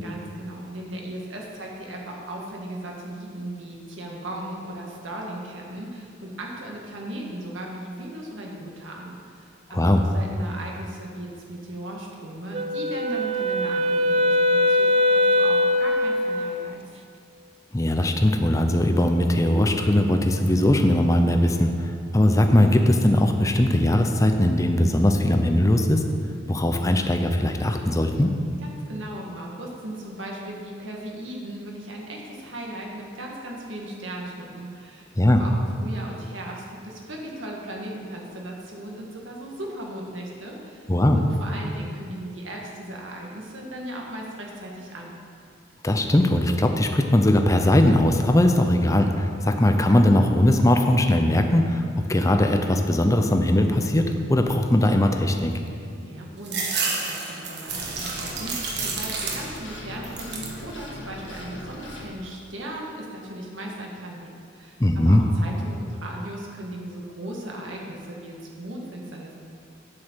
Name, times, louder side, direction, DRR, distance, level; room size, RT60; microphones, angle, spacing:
voice 1, 0.0-16.8 28.6-45.2 55.7-69.3, right 1 dB, 80° right, -1 dB, 1.8 m, -37 dB
Wind instrument woodwind instrument, 12.5-16.6, left 1 dB, 30° right, 0.4 m, -21 dB
voice 2, 17.7-26.0 26.5-28.3 35.2-35.4 40.9-41.2 45.8-51.8 52.1-55.5 64.8-65.2, left 1 dB, 15° left, 5 dB, 0.6 m, -20 dB
sound 1, 56.4-59.7 60.0-60.6 61.1-61.8, right 4 dB, 60° right, 1.3 m, -30 dB
sound 2, 57.7-62.1, left 1 dB, 75° left, 1.6 m, -39 dB
7.8 x 6.3 x 7.3 m, 2.3 s
head